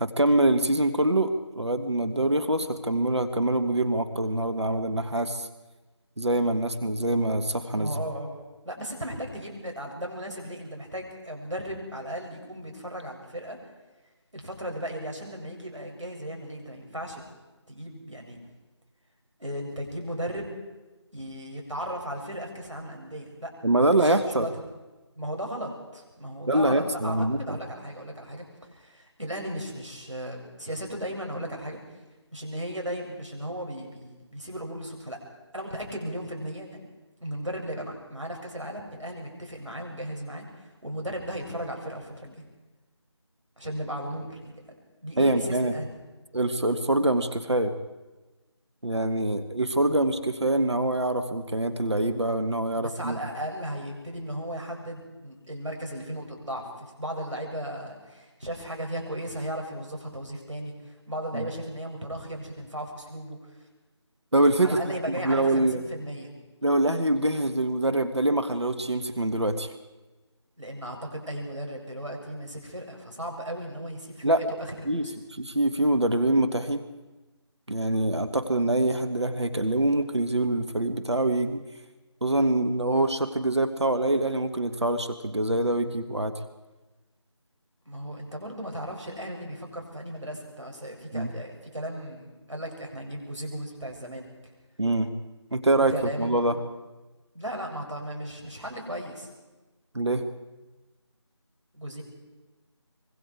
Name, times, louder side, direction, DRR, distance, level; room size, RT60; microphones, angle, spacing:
voice 1, 0.0-5.5 6.2-7.9 23.6-24.5 26.5-27.4 45.2-45.7 46.3-47.7 48.8-53.2 61.3-61.5 64.3-64.8 65.2-65.8 66.6-69.7 74.2-74.4 74.9-75.1 75.3-76.8 77.7-81.6 82.2-86.3 91.1-91.3 94.8-95.1 95.5-96.6 99.9-100.2, right 1 dB, 65° right, 8 dB, 1.8 m, -24 dB
voice 2, 7.7-8.4 8.7-13.6 14.3-17.2 17.7-18.4 19.4-20.6 21.1-23.5 23.8-24.5 25.2-31.8 32.3-35.2 35.5-36.8 37.2-42.4 43.6-44.5 45.0-45.9 52.7-63.5 64.6-66.3 70.6-74.3 74.8-75.1 87.9-94.3 95.8-96.5 97.3-99.3 101.7-102.0, equal, 85° right, 1 dB, 7.6 m, -36 dB
25.5 x 23.0 x 4.9 m, 1.1 s
figure-of-eight pair, 165°, 15 cm